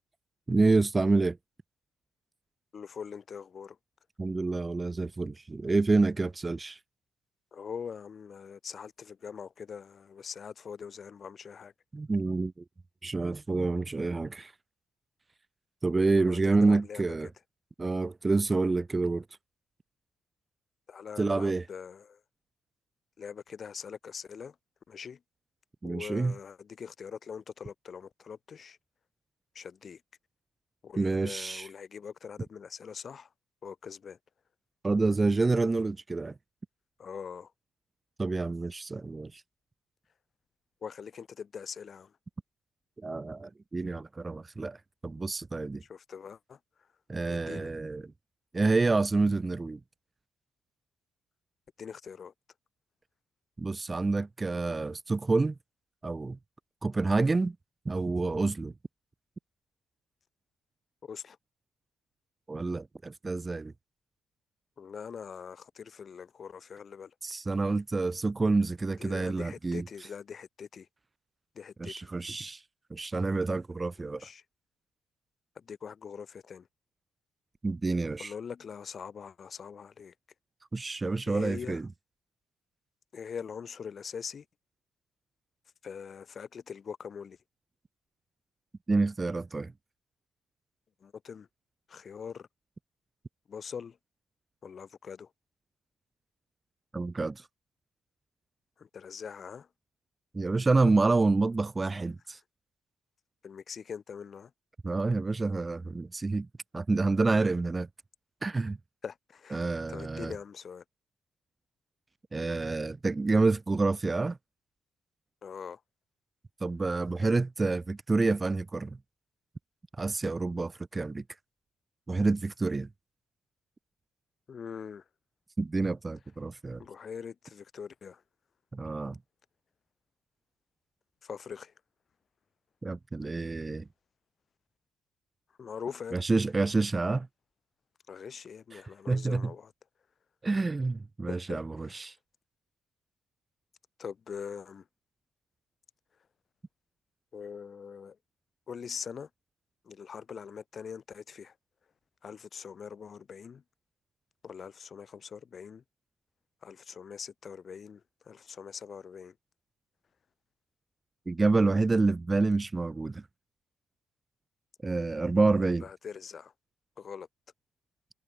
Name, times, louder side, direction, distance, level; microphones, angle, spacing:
voice 1, 0.5-1.4 4.2-6.8 11.9-12.5 13.0-14.5 15.8-17.3 17.8-19.2 21.2-21.7 25.8-26.3 31.0-31.7 34.8-36.3 38.2-39.4 43.0-44.8 45.0-45.8 47.1-48.1 48.5-49.8 53.6-55.6 56.0-56.4 56.8-57.6 57.9-58.7 62.5-63.7 67.2-69.8 71.8-72.6 72.9-74.2 77.6-78.3 80.7-81.9 88.9-89.7 96.9-97.5 100.3-102.4 104.8-106.5 106.7-107.9 108.4-108.8 109.5-110.3 112.3-114.4 116.6-119.0 120.0-121.2 122.1-122.9 125.6-126.8 128.7-129.2 132.8-133.9 136.1-137.3 138.7-138.8 139.1-139.5 140.4-142.1 161.3-163.2 164.8-165.9, right 3 dB, 25° right, 0.3 m, -28 dB
voice 2, 2.7-3.8 7.5-11.7 16.2-17.0 20.9-22.2 23.2-24.6 24.9-25.2 25.8-28.8 29.5-30.0 30.8-33.3 33.6-34.2 37.0-37.5 40.8-42.1 45.8-46.6 47.3-47.7 51.8-52.3 61.0-61.4 64.8-67.1 69.0-70.9 71.5-72.1 74.2-74.4 75.6-76.7 78.2-80.1 81.3-81.8 83.1-84.5 85.8-87.4 91.0-91.5 91.9-92.5 93.5-94.0 94.6-95.3 98.8-99.7 103.4-104.5 109.0-110.8 115.4-115.8 124.5-125.0 126.8-128.2 131.2-131.7 135.6-136.2 138.1-139.7 141.3-142.0 144.0-144.9 147.3-148.2 148.7-149.3 149.8-151.5 152.2-153.6 154.4-155.8 156.6-159.3 165.8-166.5 167.0-167.3, left 6 dB, 50° left, 2.3 m, -43 dB
cardioid pair, 90°, 0 cm